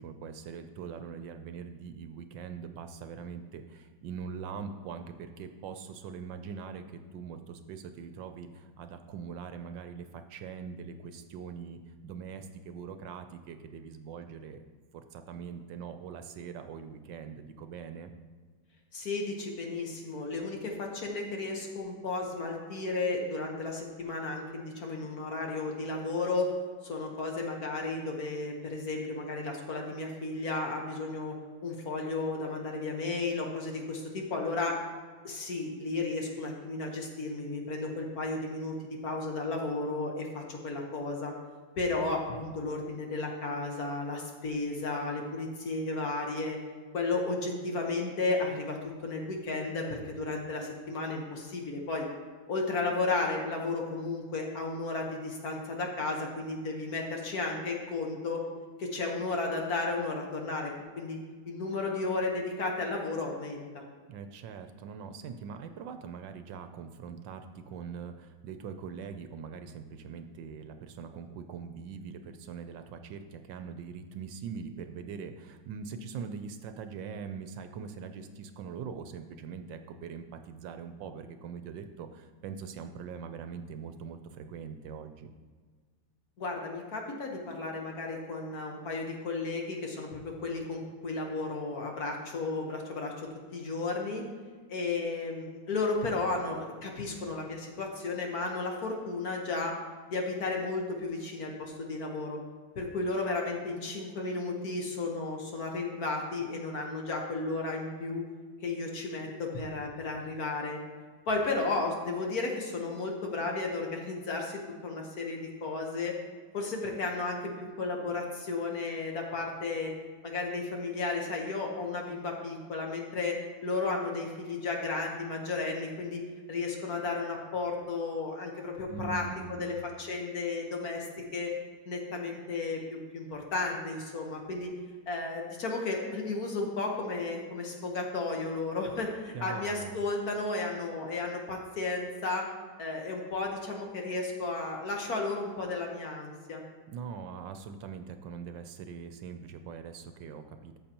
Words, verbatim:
come può essere il tuo da lunedì al venerdì, il weekend passa veramente in un lampo, anche perché posso solo immaginare che tu molto spesso ti ritrovi ad accumulare magari le faccende, le questioni domestiche, burocratiche che devi svolgere forzatamente, no? O la sera o il weekend, dico bene? Sì, dici benissimo. Le uniche faccende che riesco un po' a smaltire durante la settimana, anche diciamo in un orario di lavoro, sono cose magari dove, per esempio, magari la scuola di mia figlia ha bisogno un foglio da mandare via mail o cose di questo tipo. Allora sì, lì riesco un attimino a gestirmi, mi prendo quel paio di minuti di pausa dal lavoro e faccio quella cosa. Però appunto l'ordine della casa, la spesa, le pulizie varie, quello oggettivamente arriva tutto nel weekend perché durante la settimana è impossibile. Poi, oltre a lavorare, lavoro comunque a un'ora di distanza da casa, quindi devi metterci anche in conto che c'è un'ora da andare e un'ora a tornare, quindi il numero di ore dedicate al lavoro aumenta. Eh certo, no, no. Senti, ma hai provato magari già a confrontarti con eh, dei tuoi colleghi o magari semplicemente la persona con cui convivi, le persone della tua cerchia che hanno dei ritmi simili per vedere mm, se ci sono degli stratagemmi, sai come se la gestiscono loro o semplicemente ecco per empatizzare un po', perché come ti ho detto penso sia un problema veramente molto molto frequente oggi. Guarda, mi capita di parlare magari con un paio di colleghi che sono proprio quelli con cui lavoro a braccio, braccio a braccio tutti i giorni e loro però hanno- capiscono la mia situazione, ma hanno la fortuna già di abitare molto più vicini al posto di lavoro, per cui loro veramente in cinque minuti sono, sono arrivati e non hanno già quell'ora in più che io ci metto per, per arrivare. Poi però devo dire che sono molto bravi ad organizzarsi tutta una serie di cose, forse perché hanno anche più collaborazione da parte magari dei familiari, sai, io ho una bimba piccola, mentre loro hanno dei figli già grandi, maggiorenni, quindi riescono a dare un apporto anche proprio pratico delle faccende domestiche nettamente più, più importante, insomma. Quindi eh, diciamo che li uso un po' come, come sfogatoio loro. Ah, mi Chiaro. ascoltano e hanno, e hanno pazienza eh, e un po' diciamo che riesco a... lascio a loro un po' della mia ansia. No, assolutamente, ecco, non deve essere semplice poi adesso che ho capito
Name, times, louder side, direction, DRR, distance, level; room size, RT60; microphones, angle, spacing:
voice 1, 0.0-14.6 14.9-18.1 64.1-85.3 128.9-129.8 139.3-140.0 146.9-150.8, right 6 dB, 75° right, 8 dB, 1.2 m, -42 dB
voice 2, 18.9-26.5 26.8-31.3 31.6-34.8 35.2-38.7 39.0-41.3 41.8-46.6 46.9-48.8 49.0-52.1 52.5-58.4 58.8-60.7 61.0-61.2 61.4-63.8 86.4-94.2 94.7-99.7 100.1-102.4 102.7-108.2 108.6-110.8 111.3-116.1 116.5-119.9 120.2-126.2 126.5-131.0 131.3-131.5 131.8-134.7 135.1-142.5 142.8-146.6, left 3 dB, 50° left, 1 dB, 1.5 m, -33 dB
13.5 x 6.9 x 2.9 m, 1.5 s
omnidirectional pair, 2.2 m